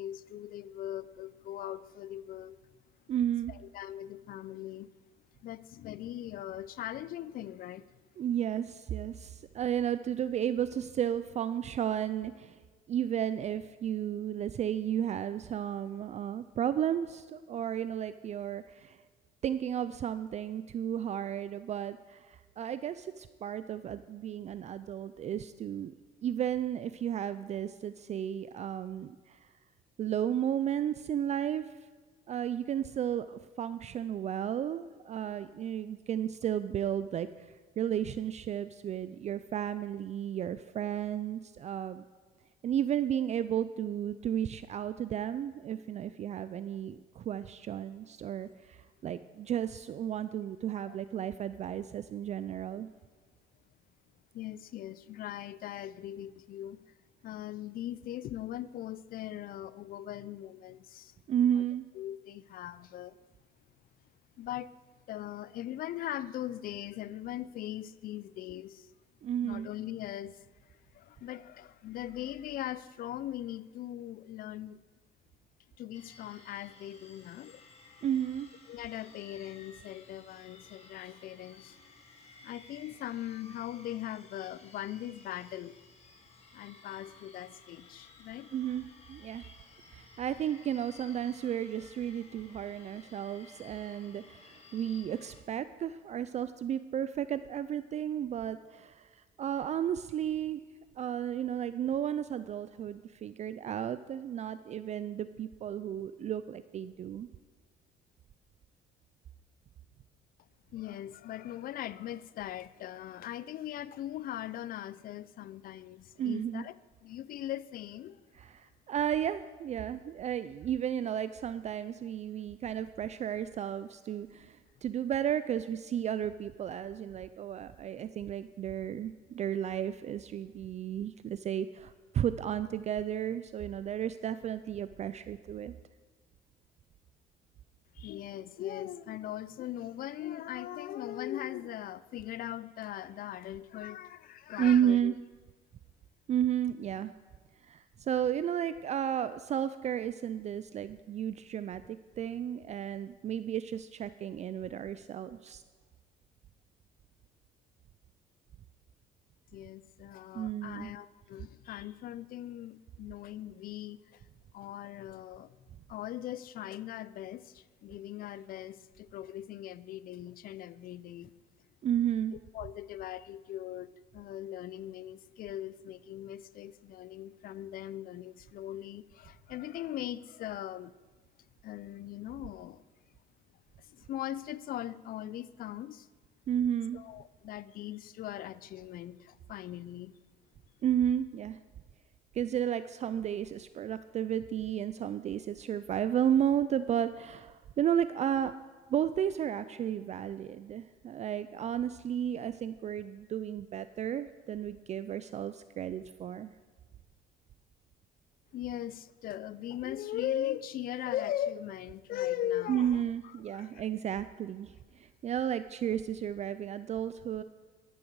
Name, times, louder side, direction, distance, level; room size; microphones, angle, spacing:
voice 1, 0.0-2.6 3.5-4.9 5.4-7.9 50.9-51.0 54.3-56.8 57.2-61.1 61.5-61.6 61.9-63.2 64.4-64.7 65.1-68.9 69.4-70.5 70.9-74.8 75.8-77.6 78.7-81.8 82.4-85.7 86.5-88.5 89.3-89.6 110.7-116.8 117.0-118.2 137.9-145.1 159.5-164.2 164.5-165.6 165.9-171.3 172.3-180.9 181.6-182.8 183.8-186.1 186.9-190.1 208.5-213.8, left 12 dB, 60° left, 0.5 m, -40 dB
voice 2, 3.1-3.5 8.2-12.6 12.9-19.0 19.4-25.9 26.2-29.5 30.0-31.7 32.3-42.0 42.6-52.9 61.3-61.9 69.2-69.7 78.0-78.5 88.5-89.5 89.9-100.6 101.0-107.3 116.2-116.7 118.3-135.7 144.6-145.1 146.3-147.1 147.6-155.6 160.3-160.9 171.8-172.3 186.5-187.0 190.8-191.6 192.3-198.5 198.9-206.5 212.7-217.4, right 10 dB, 40° right, 0.4 m, -33 dB
sound 1, 75.9-95.4, left 3 dB, 40° left, 1.9 m, -56 dB
12.5 x 11.5 x 4.7 m
cardioid pair, 110°, 17 cm